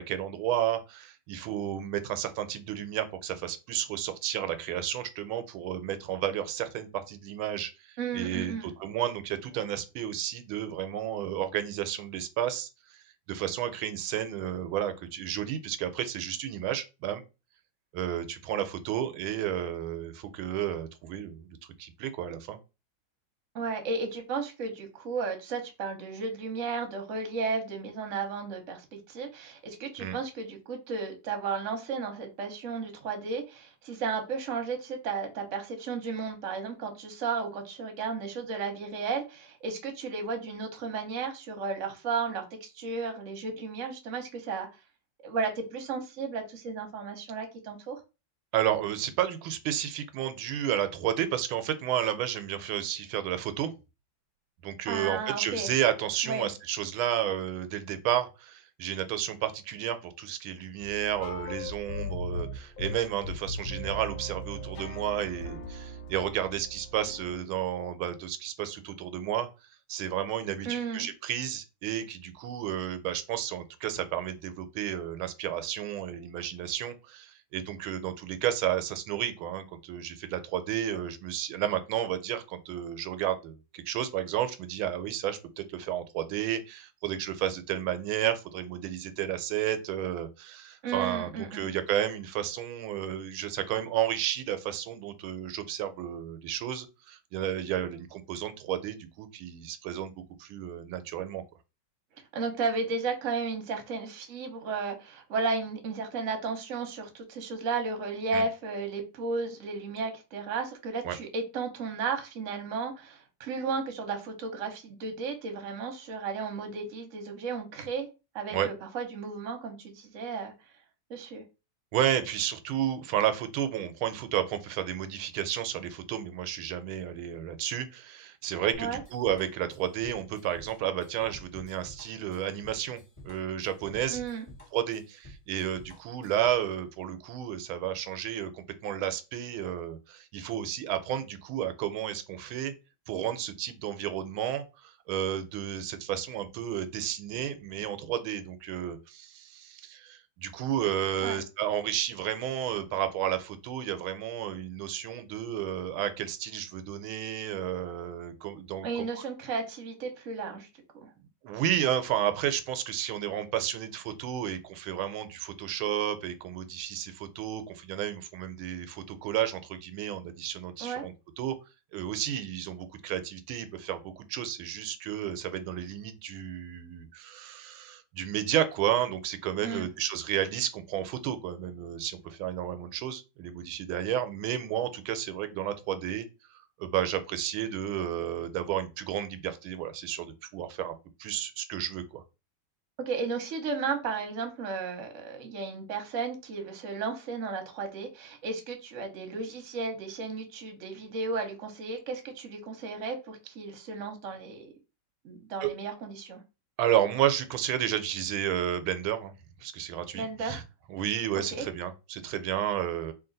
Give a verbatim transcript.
quel endroit. Il faut mettre un certain type de lumière pour que ça fasse plus ressortir la création justement pour, heu, mettre en valeur certaines parties de l'image Mmh, et mmh mh. d'autres moins. Donc il y a tout un aspect aussi de vraiment, heu, organisation de l'espace, de façon à créer une scène, heu, voilà que tu jolie puisqu'après c'est juste une image, bam, heu, tu prends la photo et heu, il faut que, heu, trouver le le truc qui plaît quoi à la fin. Ouais et et tu penses que du coup, heu, tout ça, tu parles de jeu de lumière, de relief, de mise en avant, de perspective. Est-ce que tu Mmh. penses que du coup, te t'avoir lancé dans cette passion du trois D, si ça a un peu changé, tu sais, ta ta perception du monde? Par exemple, quand tu sors ou quand tu regardes des choses de la vie réelle, est-ce que tu les vois d'une autre manière sur, heu, leur forme, leur texture, les jeux de lumière justement? Est-ce que ça voilà, tu es plus sensible à toutes ces informations-là qui t'entourent? Alors, heu, c'est pas du coup spécifiquement dû à la trois D parce qu'en fait moi à la base j'aime bien faire aussi faire de la photo. Donc, heu, en fait Ah je OK. faisais attention à Ouais. ces choses-là, heu, dès le départ. J'ai une attention particulière pour tout ce qui est lumière, heu, les ombres, heu et même, hein, de façon générale observer autour de moi et et regarder ce qui se passe, heu, dans bah, de ce qui se passe tout autour de moi. C'est vraiment une habitude que Mmh. j'ai prise et qui du coup, heu, bah, je pense en tout cas ça permet de développer, heu, l'inspiration et l'imagination et donc, heu, dans tous les cas ça ça se nourrit quoi, hein. Quand, heu, j'ai fait de la trois D, heu, je me suis là maintenant on va dire quand, heu, je regarde, quelque chose par exemple, je me dis: «Ah oui ça je peux peut-être le faire en trois D, faudrait que je le fasse de telle manière, faudrait modéliser tel asset», heu, Mmh, enfin mmh donc, heu, mh. il y a quand même une façon, heu, je ça a quand même enrichi la façon dont, heu, j'observe, heu, les choses. Il y a il y a une composante trois D du coup qui se présente beaucoup plus, heu, naturellement quoi. Ah donc tu avais déjà quand même une certaine fibre, heu, voilà une une certaine attention sur toutes ces choses-là, le Mmh. relief, heu, les poses, les lumières et cetera. Sauf que là, Ouais. tu étends ton art finalement plus loin que sur de la photographie deux D. Tu es vraiment sur, allez, on modélise des objets, on crée avec, Ouais. heu, parfois du mouvement comme tu disais, heu, dessus. Ouais et puis surtout, enfin la photo, bon, on prend une photo, après on peut faire des modifications sur les photos, mais moi je suis jamais allé, heu, là-dessus. C'est vrai que du Ouais. coup avec la trois D, on peut par exemple, ah bah tiens, je veux donner un style, heu, animation, heu, japonaise, Mmh. trois D et heu, du coup là, heu, pour le coup, heu, ça va changer, heu, complètement l'aspect, heu, il faut aussi apprendre du coup à comment est-ce qu'on fait pour rendre ce type d'environnement, heu, de cette façon un peu, heu, dessinée mais en trois D donc heu du coup, heu, Ouais. ça enrichit vraiment, heu, par rapport à la photo. Il y a vraiment, heu, une notion de, heu, ah quel style je veux donner, heu, com dans Oui, une com notion de créativité plus large du coup. oui, hein, enfin après je pense que si on est vraiment passionné de photos et qu'on fait vraiment du Photoshop et qu'on modifie ses photos, qu'on fait il y en a, ils me font même des «photos collages» entre guillemets en additionnant Ouais. différentes photos. Eux aussi, ils ont beaucoup de créativité, ils peuvent faire beaucoup de choses. C'est juste que, heu, ça va être dans les limites du du média quoi, hein, donc c'est quand même, heu, Mmh. des choses réalistes qu'on prend en photo quoi, même, heu, si on peut faire énormément de choses et les modifier derrière. Mais moi en tout cas, c'est vrai que dans la trois D, heu, bah, j'appréciais de, heu, d'avoir une plus grande liberté, voilà, c'est sûr, de pouvoir faire un peu plus ce que je veux, quoi. OK et donc si demain, par exemple, heu, il y a une personne qui veut se lancer dans la trois D, est-ce que tu as des logiciels, des chaînes YouTube, des vidéos à lui conseiller? Qu'est-ce que tu lui conseillerais pour qu'il se lance dans les dans Heu, les meilleures conditions? alors moi, je lui conseillerais déjà d'utiliser, heu, Blender, hein, parce que c'est gratuit. Blender? Oui, ouais, c'est OK. très bien, c'est très bien, heu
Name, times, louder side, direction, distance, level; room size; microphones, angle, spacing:
voice 1, 0.0-13.0 13.3-17.2 17.9-21.5 21.8-22.6 30.0-30.2 48.5-53.7 54.6-69.5 69.9-100.1 100.4-101.4 108.3-108.4 111.0-111.2 118.5-118.7 121.9-134.2 134.7-142.7 143.1-159.2 161.4-171.6 171.9-190.9 191.2-192.2 205.6-205.7 206.8-209.3 209.6-210.6 210.9-213.1, right 11 dB, 90° right, 1.4 m, -32 dB
voice 2, 8.0-8.7 23.5-44.7 45.2-48.0 54.9-55.7 56.2-56.5 70.6-71.1 90.8-91.7 102.3-118.1 118.3-120.5 121.1-121.4 128.8-129.0 134.1-134.5 151.2-151.4 158.8-160.7 161.0-161.1 170.8-171.0 179.6-179.9 193.1-204.7 205.2-206.4 210.1-210.6 211.5-211.6, right 4 dB, 55° right, 0.9 m, -34 dB
sound 1, 60.8-67.4, left 1 dB, 85° left, 1.4 m, -38 dB
sound 2, 128.7-136.6, left 1 dB, 20° left, 0.8 m, -50 dB
3.1 x 2.8 x 3.8 m
omnidirectional pair, 2.2 m